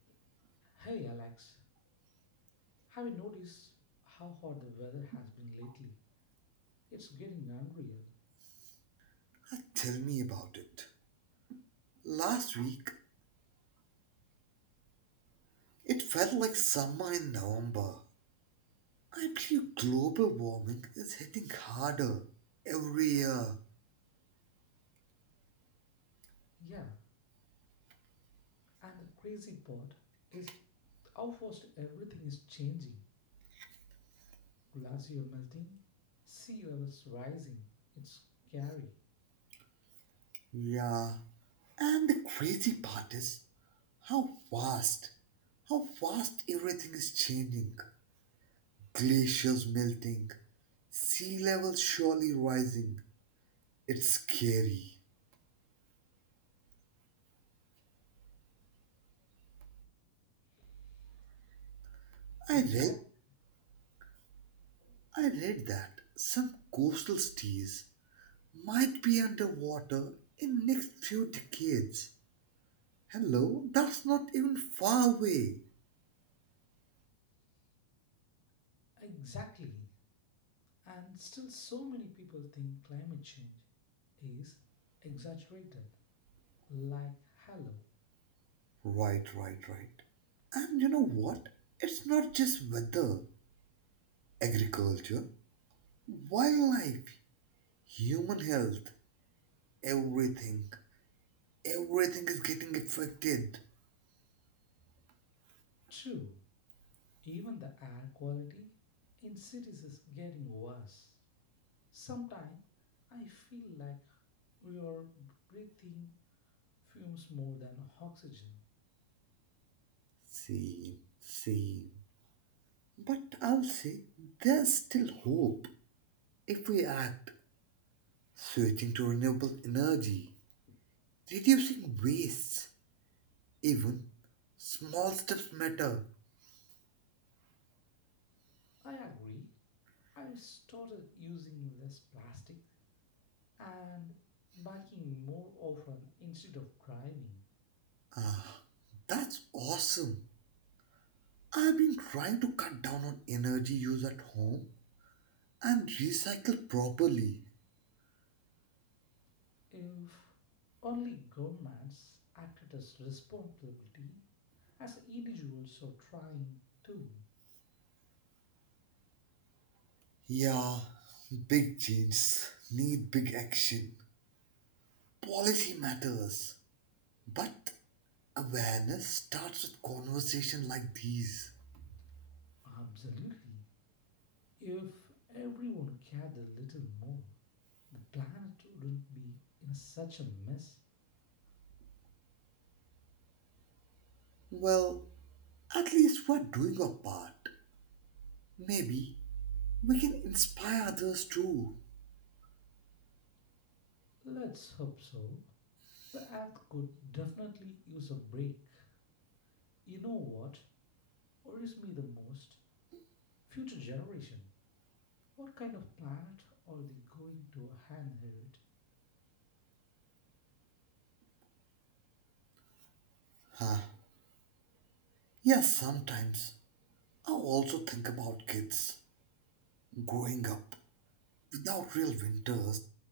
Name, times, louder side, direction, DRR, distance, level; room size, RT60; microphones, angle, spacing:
voice 1, 0.6-1.6 2.9-3.7 4.1-5.9 6.9-8.1 26.6-27.0 28.8-29.9 30.3-30.5 31.2-33.0 34.7-35.8 36.3-37.6 37.9-38.2 38.5-38.9 62.5-62.9 64.8-64.9 79.0-79.8 80.8-83.6 84.2-84.6 85.0-85.9 86.7-87.8 105.9-106.4 107.2-108.7 109.2-111.2 111.9-112.6 113.1-114.2 114.6-116.2 116.9-118.6 138.8-139.5 140.1-142.6 143.6-144.2 144.5-147.4 159.7-160.3 160.8-164.2 164.8-166.6 166.8-167.2 182.6-183.6 184.6-187.3 187.9-190.8 204.2-205.4 206.1-208.9 209.9-210.7 211.4-212.5 213.5-214.5 215.4-218.5, left 5 dB, 55° left, 3 dB, 1.9 m, -45 dB
voice 2, 9.5-10.9 12.0-12.8 15.8-18.0 19.1-22.2 22.7-23.6 33.6-33.7 40.5-41.2 41.8-43.4 44.0-45.0 45.7-47.9 48.9-50.3 50.9-53.0 53.9-54.9 62.5-62.9 65.1-65.9 66.2-67.8 68.2-68.3 68.5-70.1 70.4-72.1 73.1-75.6 88.8-89.9 90.5-91.4 91.8-93.2 94.4-95.3 96.1-97.2 97.9-98.8 99.8-100.7 101.6-103.5 120.3-120.9 121.2-121.9 123.0-125.6 126.5-127.2 128.4-130.3 131.3-132.7 133.6-134.0 134.6-136.0 148.1-148.6 149.1-150.2 151.5-154.6 155.6-157.4 170.3-173.9 175.2-176.5 177.4-177.5 178.4-181.5 194.5-195.0 195.7-197.3 198.6-199.1 199.8-201.7 205.9-206.1 223.5-223.9 225.4-226.5 227.2-229.0 229.9-230.6 231.5-232.8, right 8 dB, 85° right, 7 dB, 2.8 m, -33 dB
11.0 x 4.9 x 5.3 m, 0.40 s
omnidirectional pair, 4.0 m